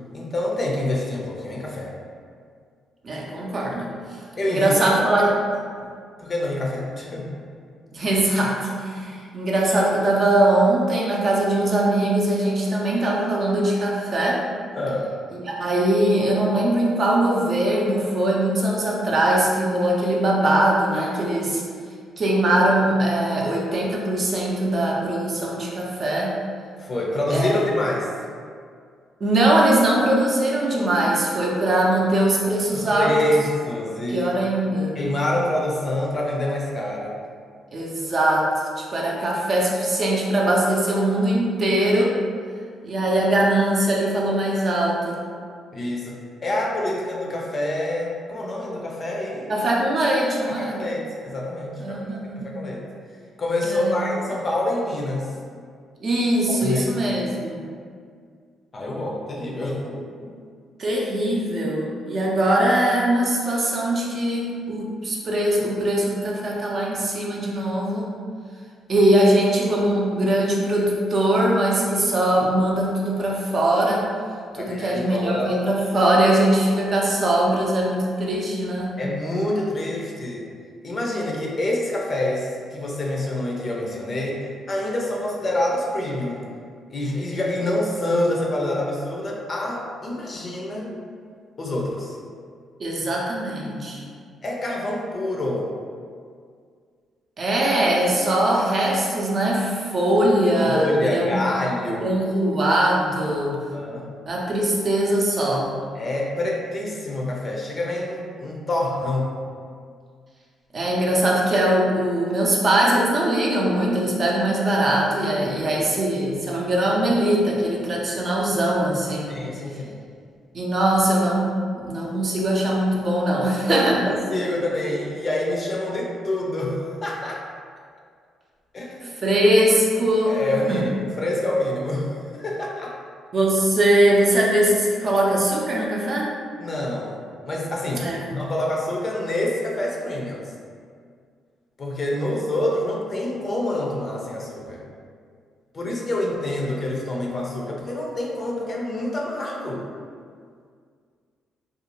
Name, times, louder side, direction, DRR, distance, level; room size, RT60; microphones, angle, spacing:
voice 1, 0.1-1.9 4.4-5.3 5.8-7.4 14.7-15.1 26.8-28.1 32.7-34.3 35.0-37.1 45.7-49.5 50.5-52.0 52.4-52.8 53.4-55.3 56.5-56.9 58.7-60.3 74.6-75.5 79.0-80.5 80.8-84.4 84.7-86.4 86.9-90.9 91.6-92.2 94.4-95.7 100.6-102.1 103.2-103.4 103.7-104.0 106.0-109.3 115.4-115.6 116.0-116.1 119.3-120.0 123.7-127.4 128.7-129.2 130.3-132.9 136.6-137.2 137.4-140.5 141.8-144.8 145.7-149.8, left 1 dB, 40° left, -2 dB, 0.5 m, -26 dB
voice 2, 3.0-3.9 4.5-5.3 7.9-14.4 15.3-21.6 22.2-26.3 27.3-27.6 29.2-33.2 34.1-34.9 37.7-38.5 38.8-42.2 42.8-45.2 49.5-50.8 51.8-52.5 53.6-54.0 56.0-57.6 60.8-68.1 68.9-74.1 74.5-78.9 92.8-94.0 97.4-101.4 101.8-103.6 104.3-105.7 110.7-119.4 120.5-121.5 121.8-124.0 129.2-130.4 130.7-130.8 133.3-136.3 137.9-138.2, right 1 dB, 45° right, -3 dB, 0.5 m, -21 dB
2.5 x 2.3 x 3.0 m, 2.1 s
cardioid pair, 90°, 0 cm